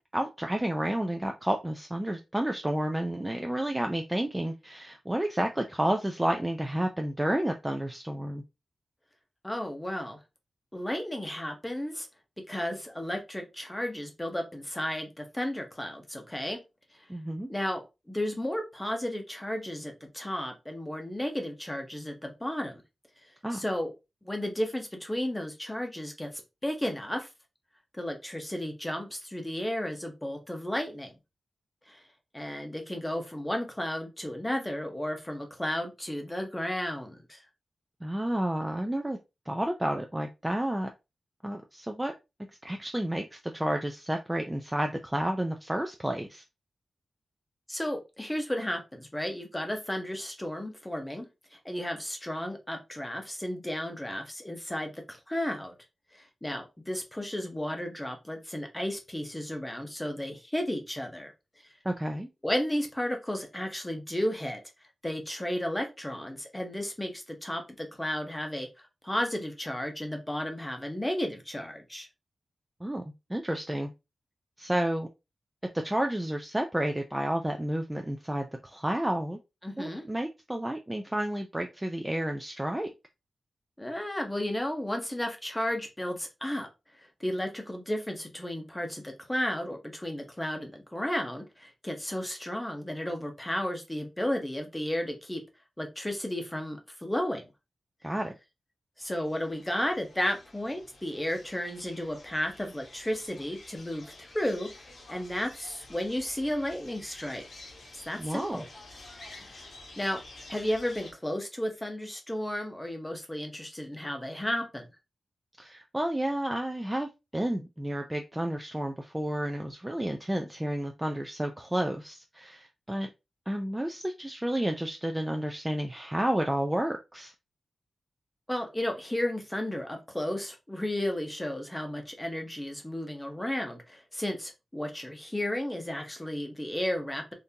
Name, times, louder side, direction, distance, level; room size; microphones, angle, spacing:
voice 1, 0.1-8.4 17.1-17.5 23.4-23.6 38.0-39.2 39.5-40.9 41.4-42.1 42.6-46.4 61.8-62.3 72.8-73.0 73.3-73.9 74.6-75.1 75.8-79.4 79.8-82.9 98.0-98.3 108.2-108.6 115.6-123.1 123.5-127.3, right 1 dB, 10° right, 0.3 m, -31 dB
voice 2, 9.4-10.2 10.7-12.1 12.5-16.6 17.5-22.8 23.5-23.9 24.2-26.3 26.6-27.3 27.9-31.1 31.9-32.0 32.3-37.4 47.7-51.3 51.5-55.7 56.1-61.3 62.4-64.6 65.0-68.7 69.0-72.1 79.6-80.0 83.8-86.7 87.0-95.4 95.8-97.5 99.0-107.5 107.9-108.6 109.4-110.2 110.5-114.9 128.5-137.3, left 1 dB, 10° left, 0.8 m, -33 dB
sound 1, 99.0-111.1, left 2 dB, 70° left, 1.1 m, -50 dB
3.6 x 2.6 x 2.7 m
wide cardioid pair, 145°, 0 cm